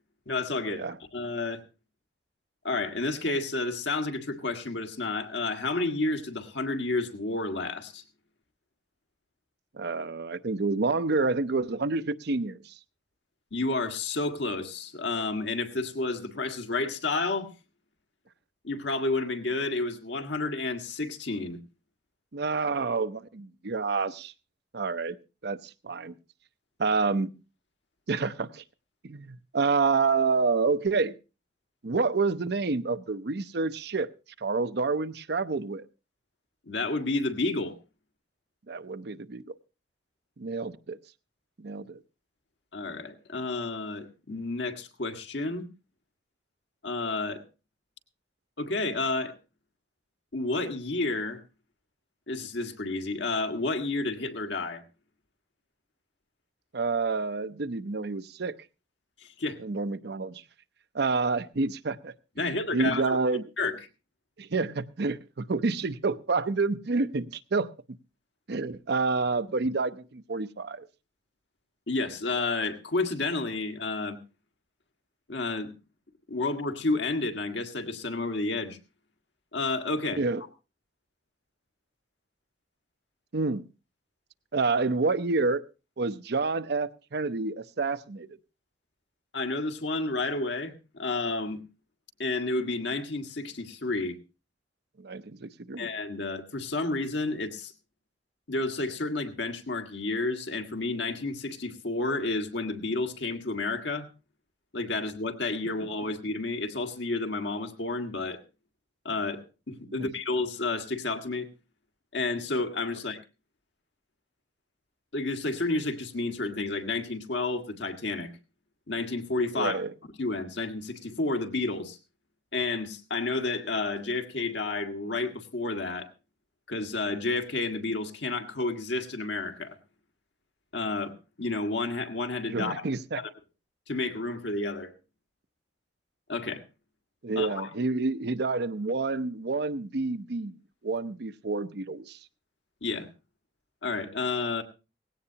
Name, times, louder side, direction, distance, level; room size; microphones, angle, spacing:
voice 1, 0.3-0.8 1.1-1.6 2.6-8.0 13.5-17.5 18.6-21.6 36.7-37.8 42.7-45.7 46.8-47.4 48.6-49.3 50.3-51.4 52.3-54.8 59.2-59.6 62.4-63.2 63.6-63.8 71.9-74.2 75.3-75.7 76.3-78.8 79.5-80.2 89.3-91.6 92.2-94.2 95.8-97.7 98.5-104.1 104.7-108.4 109.1-111.5 112.1-113.2 115.1-118.3 118.9-119.8 120.2-122.0 122.5-126.1 126.7-129.8 130.7-132.8 133.2-133.3 133.9-134.9 136.3-136.6 137.4-137.7 142.8-143.1 143.8-144.6, left 3 dB, 75° left, 1.7 m, -30 dB
voice 2, 9.8-12.7 22.3-24.3 24.7-25.2 25.4-25.6 25.8-26.1 26.8-27.3 28.1-28.6 29.0-31.1 31.8-34.1 34.4-35.9 38.7-39.5 40.4-41.0 41.6-42.0 56.7-58.5 59.6-60.4 60.9-63.5 64.4-67.7 68.5-70.9 80.2-80.4 83.3-83.6 84.5-85.6 86.0-88.3 95.0-95.9 110.0-110.1 119.5-119.9 132.5-133.2 137.2-140.5 140.8-142.2, right 4 dB, 65° right, 0.7 m, -28 dB
18.0 x 16.5 x 2.8 m
head